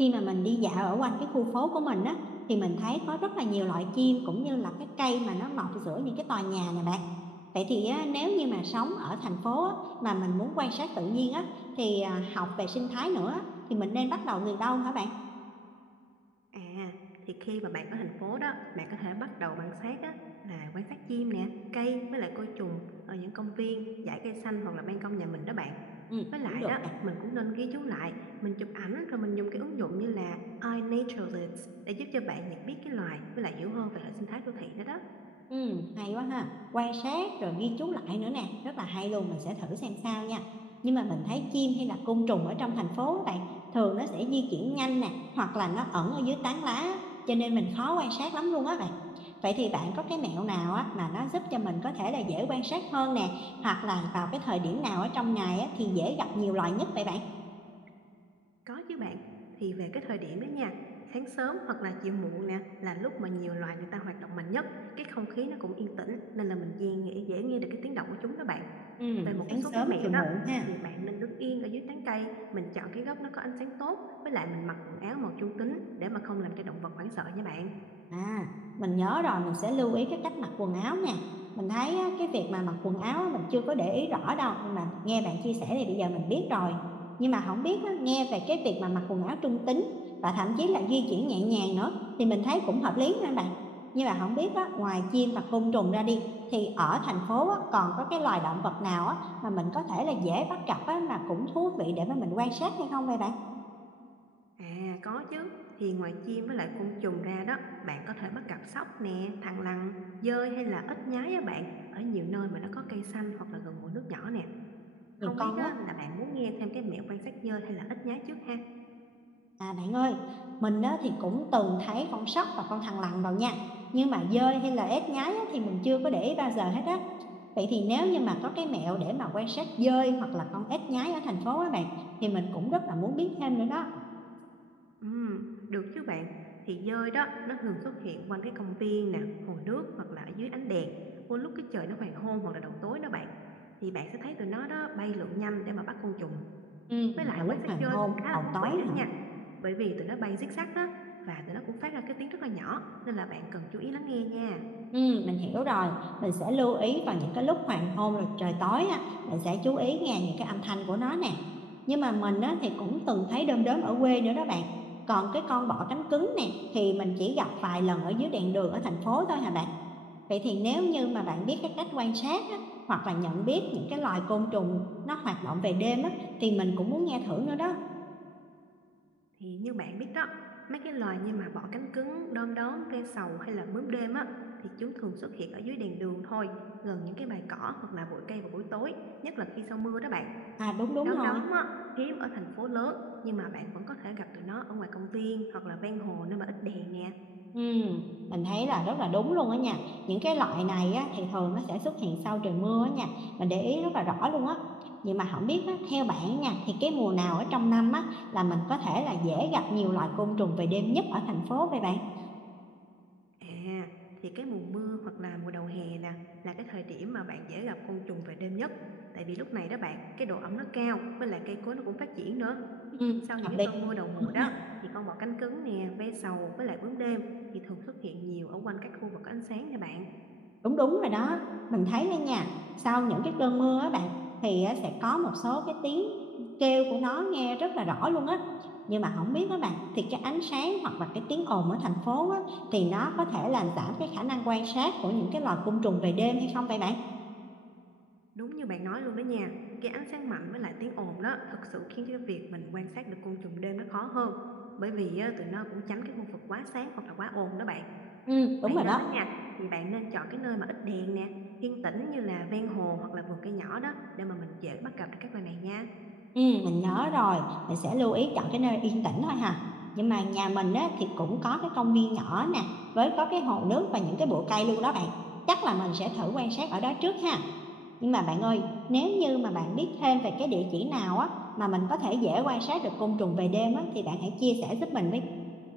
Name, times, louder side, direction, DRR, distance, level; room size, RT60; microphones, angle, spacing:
voice 1, 0.0-2.2 2.5-7.1 7.5-9.8 10.0-11.5 11.8-13.4 13.7-15.2 26.1-26.7 35.5-40.4 40.8-57.3 69.0-70.7 78.1-78.5 78.8-81.2 81.6-86.8 87.2-89.9 90.2-93.6 93.9-96.2 96.5-103.4 115.2-115.7 119.6-120.2 120.6-123.6 123.9-127.1 127.6-131.9 132.2-133.9 146.9-149.0 154.9-161.4 161.9-164.7 165.1-169.7 170.3-172.6 172.9-177.8 190.6-191.4 197.5-198.0 198.3-204.6 205.0-212.1 223.0-223.7 224.2-224.5 230.6-232.5 232.8-234.1 234.4-238.4 238.9-247.0 258.3-259.0 266.3-269.6 270.0-275.1 275.5-277.5 278.0-285.2, right 1 dB, 5° right, 6 dB, 0.3 m, -30 dB
voice 2, 16.5-16.9 17.3-20.1 20.4-22.8 23.1-25.8 26.3-28.1 28.4-31.5 31.9-35.0 58.7-59.2 59.6-60.7 61.1-64.6 65.0-68.6 69.2-70.2 70.7-74.0 74.2-77.7 104.6-105.5 105.8-107.6 107.8-109.9 110.2-111.7 111.9-114.5 115.2-118.6 135.0-135.4 135.7-136.3 136.6-140.9 141.3-143.3 143.8-146.4 147.2-149.1 149.6-150.9 151.2-152.8 153.0-154.6 179.4-180.3 180.7-184.2 184.8-186.5 186.8-188.9 189.2-190.3 191.0-191.7 192.0-193.0 193.2-197.1 213.4-213.9 214.2-216.2 216.4-218.7 219.1-222.6 223.3-224.5 224.9-227.2 227.6-230.1 248.4-249.5 249.8-254.3 254.8-257.8 258.7-259.3 259.6-261.3 261.6-265.9, right 4 dB, 80° right, 11 dB, 0.5 m, -35 dB
12.0 x 6.2 x 7.5 m, 2.5 s
head